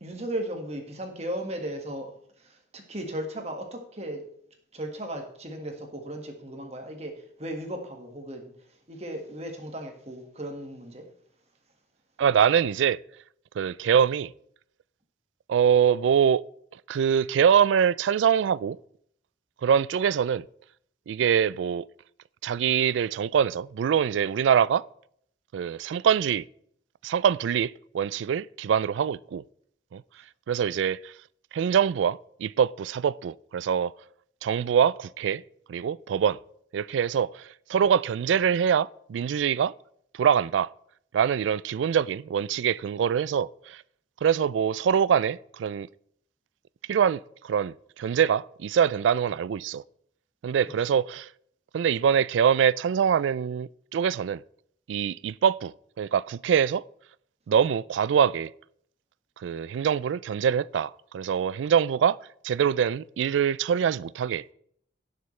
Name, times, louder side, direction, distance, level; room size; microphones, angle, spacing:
voice 1, 0.0-2.1 2.4-4.2 4.7-8.4 8.9-11.1, right 1 dB, 35° right, 1.7 m, -36 dB
voice 2, 12.2-13.0 13.6-14.3 15.5-16.4 16.9-18.8 19.6-20.4 21.1-21.9 22.4-24.8 25.5-26.4 27.0-29.4 29.9-30.0 30.5-31.1 31.5-33.9 34.4-35.4 35.7-36.4 36.7-39.7 40.2-40.7 41.1-43.8 44.2-45.9 46.9-49.8 50.4-51.3 51.7-54.4 54.9-55.7 56.0-56.8 57.5-58.5 59.4-62.2 62.4-64.5, right 8 dB, 85° right, 0.3 m, -24 dB
17.5 x 6.5 x 3.2 m
head